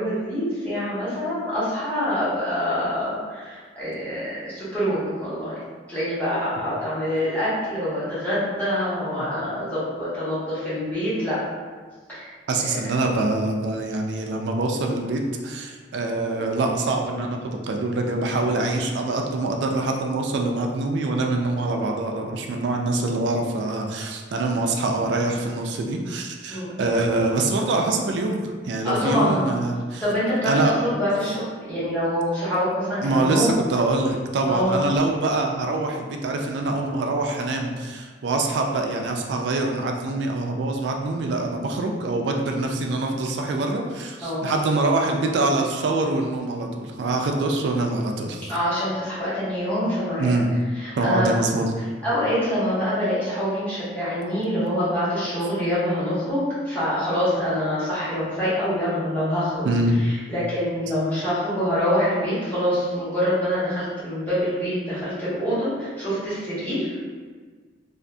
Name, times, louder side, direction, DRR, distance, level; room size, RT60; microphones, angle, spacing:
voice 1, 0.0-5.6 5.9-11.4 12.1-12.7 26.5-26.7 28.8-29.5 30.0-33.5 34.4-34.7 44.2-44.4 48.5-50.3 50.7-51.3 52.0-59.7 60.0-67.1, equal, 10° left, -12 dB, 1.0 m, -25 dB
voice 2, 12.5-30.0 30.4-30.7 33.0-48.4 50.2-50.5 51.0-51.7 59.6-59.9, right 2 dB, 65° right, 2 dB, 0.3 m, -24 dB
2.6 x 2.4 x 2.2 m, 1.5 s
head